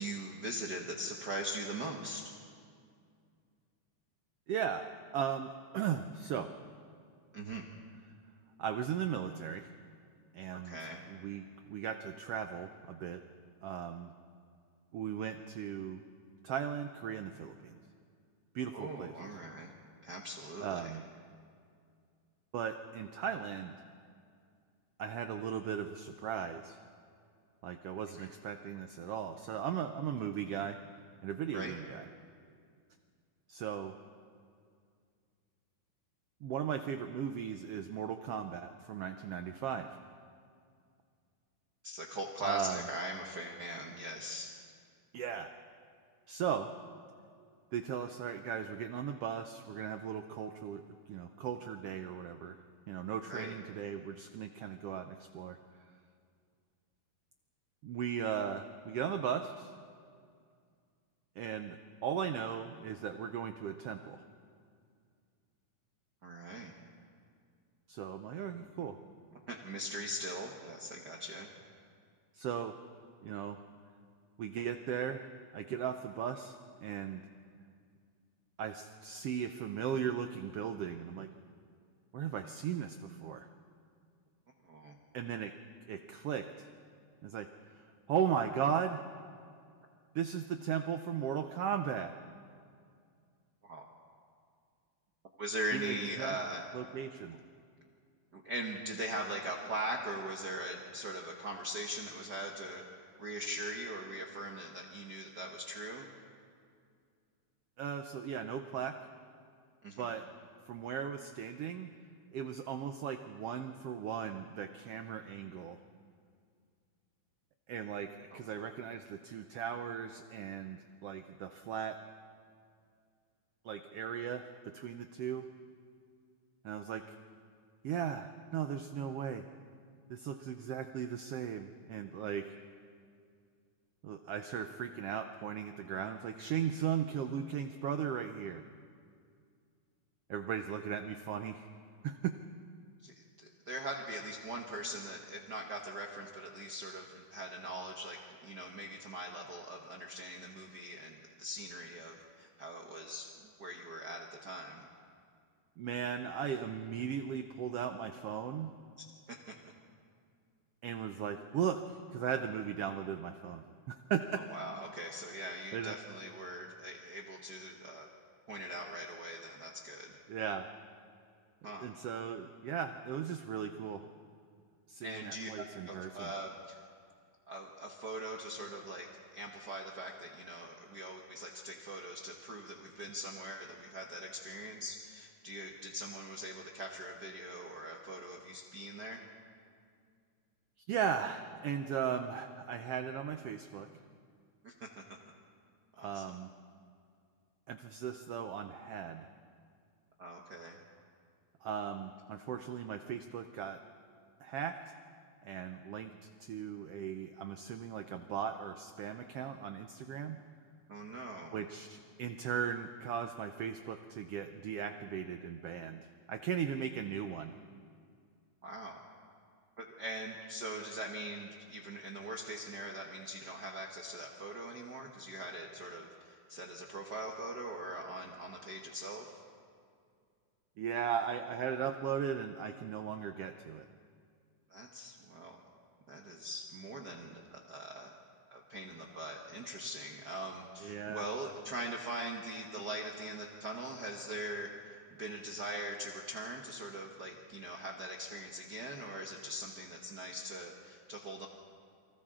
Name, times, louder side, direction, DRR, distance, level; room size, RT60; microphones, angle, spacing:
voice 1, 0.0-2.2 7.3-7.6 10.5-11.0 18.7-19.7 20.0-21.0 28.1-28.3 31.5-31.7 41.8-44.5 53.3-53.5 66.2-66.7 69.5-71.5 84.6-84.9 93.6-93.9 95.4-96.6 98.3-102.8 103.2-106.1 109.8-110.1 118.3-118.4 143.0-154.9 159.3-159.4 164.3-168.1 168.5-170.2 171.6-171.9 175.0-176.8 177.5-189.2 194.6-195.2 196.0-196.3 200.2-200.8 210.9-211.5 218.6-218.9 219.8-229.4 234.7-235.6 236.1-238.1 238.5-251.5, right 1 dB, 55° right, 1 dB, 1.1 m, -41 dB
voice 2, 4.5-6.5 8.6-9.7 10.3-13.2 13.6-14.1 14.9-16.0 16.4-17.8 18.5-19.3 20.6-21.0 22.5-23.8 25.0-26.8 27.6-30.8 31.2-32.0 33.5-34.0 36.4-40.0 42.4-42.9 45.1-45.5 46.3-46.7 47.7-52.6 52.9-55.6 57.8-59.8 61.4-64.2 67.9-69.0 72.3-72.8 73.2-73.6 74.4-75.2 75.5-77.2 78.6-81.3 82.1-83.5 85.1-85.5 85.9-86.7 87.2-89.0 90.1-92.1 95.7-96.3 96.7-97.4 107.8-109.0 110.0-110.2 110.7-111.9 112.3-115.8 117.7-122.0 123.6-125.5 126.6-127.0 127.8-129.5 130.1-132.5 134.0-138.7 140.3-141.7 142.0-142.3 155.8-158.7 160.8-164.2 165.7-165.9 170.3-170.7 171.6-174.1 174.9-176.3 190.9-193.9 196.0-196.5 197.7-199.3 201.6-203.8 204.4-204.9 205.4-206.1 206.4-210.4 211.5-217.5 230.8-233.8 240.8-241.2, right 8 dB, 85° right, 8 dB, 1.3 m, -37 dB
29.0 x 24.5 x 3.7 m, 2.2 s
omnidirectional pair, 3.6 m